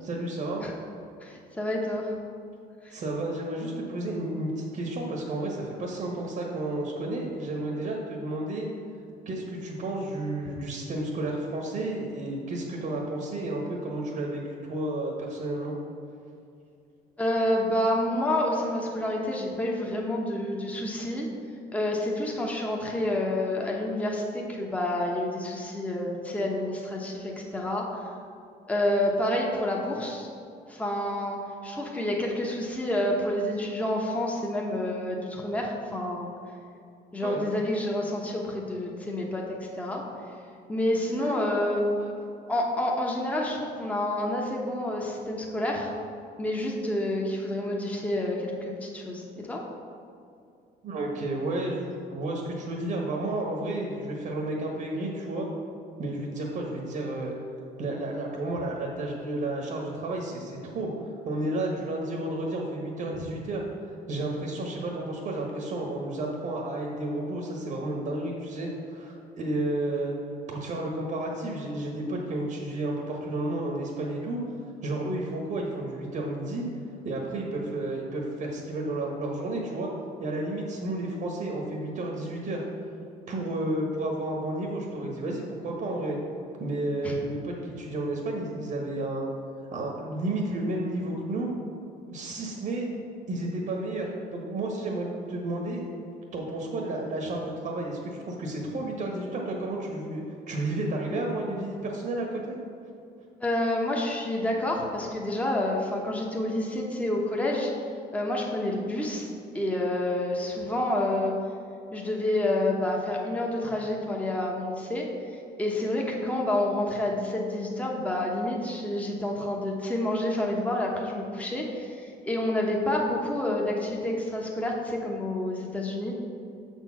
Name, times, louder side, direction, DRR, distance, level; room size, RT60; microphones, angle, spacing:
voice 1, 0.0-0.6 2.9-8.7 9.2-15.7 37.2-37.5 41.2-41.3 42.0-42.1 50.8-55.5 56.0-57.3 57.8-60.9 61.2-63.6 64.1-70.1 70.5-74.4 74.8-76.6 77.0-79.9 80.2-82.6 83.3-86.2 86.6-89.3 89.7-91.5 92.1-92.9 93.3-95.9 96.3-102.6, right 2 dB, 55° right, 0 dB, 1.2 m, -32 dB
voice 2, 1.2-2.1 2.8-3.0 17.2-21.3 21.7-28.0 28.7-30.3 30.7-31.4 31.6-36.3 37.1-40.0 40.7-41.8 42.5-45.9 46.4-49.6 87.0-87.2 103.4-107.7 108.1-111.3 111.9-115.1 115.3-126.1, left 1 dB, 10° left, -1 dB, 1.0 m, -28 dB
6.5 x 4.6 x 6.0 m, 2.5 s
cardioid pair, 110°, 17 cm